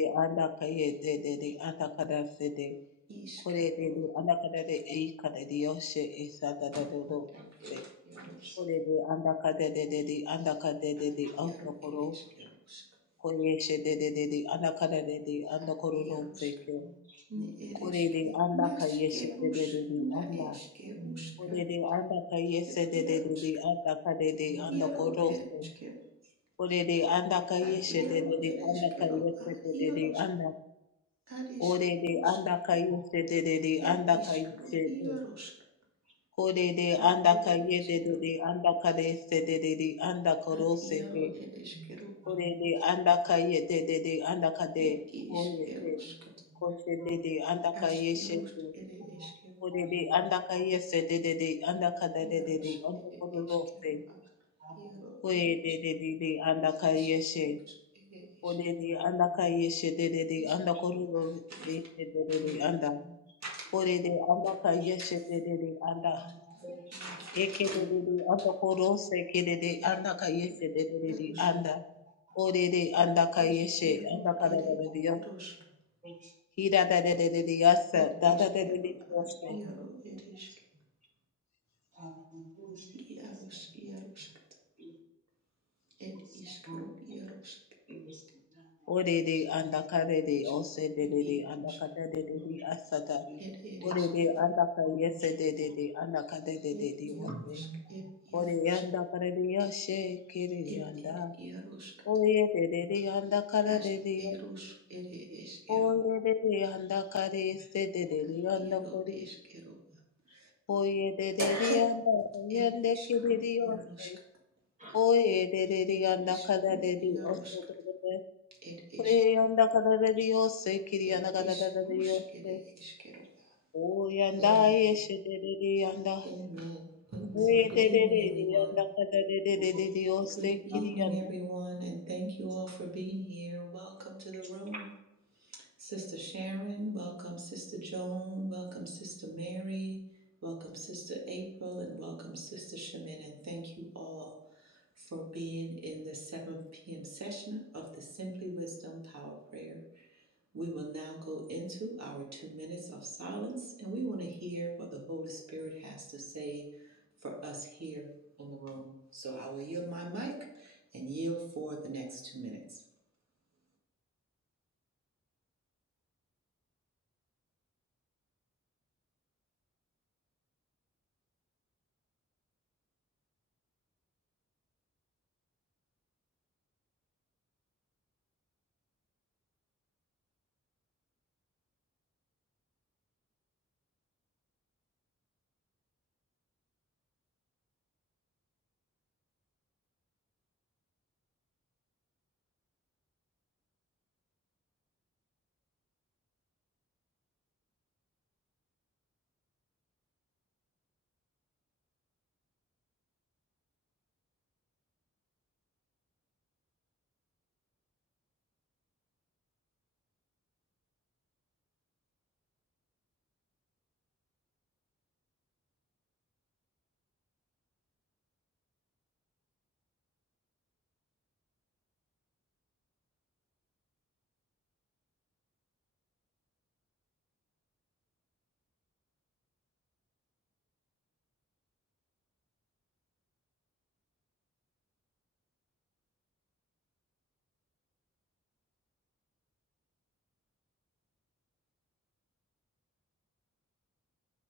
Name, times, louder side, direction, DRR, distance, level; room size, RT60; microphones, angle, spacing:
voice 1, 0.0-2.8 3.5-7.8 8.6-12.2 13.2-16.9 17.8-20.6 21.4-25.7 26.6-30.5 31.6-35.2 36.4-41.3 42.3-45.0 45.3-46.0 46.6-48.7 49.6-54.0 55.2-57.6 58.4-63.0 63.7-66.3 67.3-71.8 72.3-75.2 76.6-79.6 88.9-93.2 93.8-97.6 98.3-101.3 102.1-104.4 105.7-109.3 110.7-114.2 114.9-117.6 118.0-118.2 119.0-122.6 123.7-126.3 127.3-131.1, left 7 dB, 65° left, 12 dB, 0.6 m, -30 dB
voice 2, 3.1-3.9 6.7-6.8 7.3-8.5 11.4-12.8 15.6-16.5 17.3-21.6 22.9-23.4 24.7-25.4 25.8-26.0 27.6-30.2 31.3-31.7 32.1-32.4 33.8-35.5 37.0-37.6 38.0-38.1 40.5-42.1 44.8-46.3 47.7-49.5 52.2-53.6 53.8-54.2 54.8-55.5 56.9-58.6 60.4-60.5 61.2-61.8 62.3-62.6 63.4-63.9 64.8-64.9 66.6-67.8 68.4-68.5 69.8-69.9 71.0-71.5 73.4-74.8 75.2-75.5 77.9-78.4 78.8-80.5 82.9-84.3 86.0-87.6 90.4-90.5 91.0-91.4 91.7-91.8 93.4-94.1 96.7-98.8 100.7-102.1 103.7-103.9 104.2-105.9 108.3-109.8 110.3-110.5 111.4-111.8 112.5-112.6 112.9-113.3 113.6-114.1 116.3-117.6 118.6-119.2 121.0-123.6 124.4-124.9 126.2-128.7 130.4-134.9 135.4-140.0 140.4-150.2 150.5-158.1 158.4-162.8, right 2 dB, 60° right, 0 dB, 2.0 m, -42 dB
voice 3, 16.8-17.5 18.0-18.1 21.0-21.4 24.5-24.7 27.7-28.1 33.8-33.9 41.7-41.9 42.2-42.7 46.5-46.6 47.0-47.2 49.0-49.3 49.7-50.0 54.6-54.9 58.9-59.0 62.4-62.6 64.0-64.1 66.1-66.3 66.6-67.0 67.7-67.9 71.3-71.5 72.3-72.5 76.0-76.3 78.3-78.4 79.6-79.7 81.9-82.9 84.8-85.0 86.7-86.9 87.9-88.2 88.5-88.6 91.6-91.7 92.3-92.5 93.3-93.4 93.8-94.0 97.1-98.1 114.8-115.0 127.5-127.6 129.6-129.8 130.7-131.2, right 1 dB, 25° right, -2 dB, 2.3 m, -46 dB
7.2 x 4.1 x 5.4 m, 0.86 s
wide cardioid pair, 95°, 30 cm